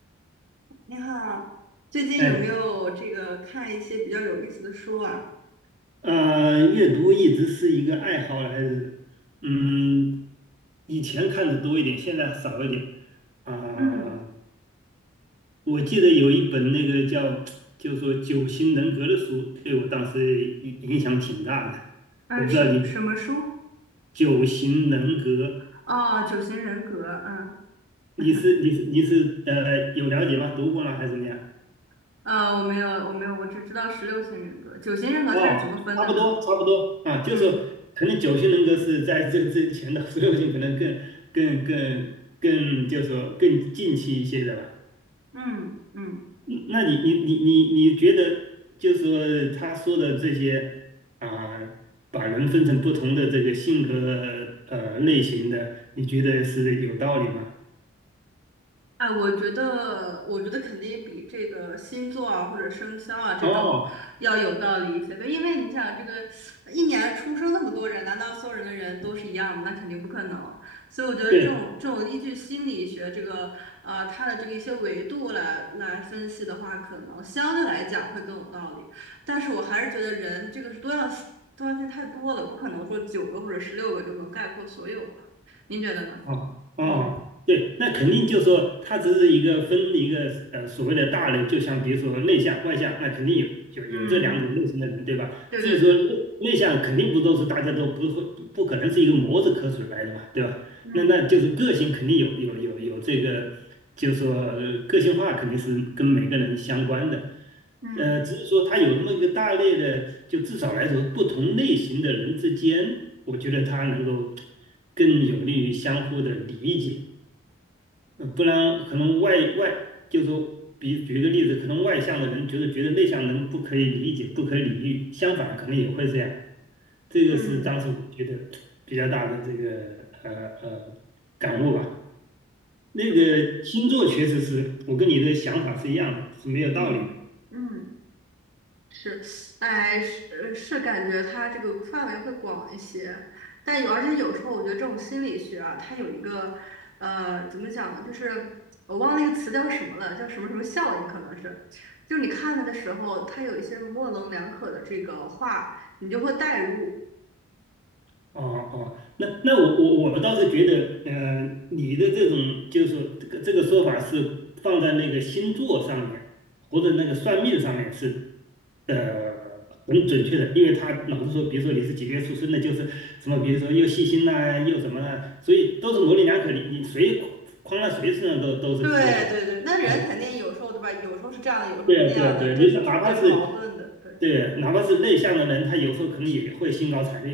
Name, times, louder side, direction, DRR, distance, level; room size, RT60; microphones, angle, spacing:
voice 1, 0.9-1.4 1.9-5.2 13.7-14.1 22.3-23.5 25.9-27.5 28.2-28.4 32.2-36.3 37.3-37.6 45.3-46.2 59.0-81.2 81.6-85.1 85.7-86.2 86.8-87.1 93.9-94.3 95.5-96.0 100.8-101.1 107.8-108.2 127.3-127.7 136.7-137.1 137.5-137.9 138.9-148.5 148.9-156.9 178.8-182.7 183.1-184.2, right 2 dB, 60° right, 2 dB, 2.1 m, -28 dB
voice 2, 6.0-8.9 9.4-10.2 10.9-12.8 13.5-14.2 15.7-17.4 17.8-21.8 22.4-22.9 24.2-25.6 28.2-31.4 35.3-35.6 36.0-37.6 38.0-42.1 42.4-44.7 46.5-48.4 48.8-50.6 51.2-51.7 52.1-55.7 56.0-57.5 63.4-63.9 69.0-69.1 71.3-71.5 86.3-86.5 86.8-87.1 87.5-103.5 104.0-107.2 108.0-113.0 113.3-114.3 115.0-117.0 118.2-119.8 120.1-120.5 120.8-126.3 127.1-128.4 128.9-130.9 131.4-131.9 132.9-137.1 158.3-158.9 159.2-164.3 164.6-166.2 166.7-168.2 168.9-169.6 169.9-177.3 177.6-179.2 179.9-180.0 181.9-183.4 184.2-187.3, equal, 35° right, 2 dB, 1.9 m, -22 dB
15.0 x 8.6 x 4.6 m, 0.80 s
head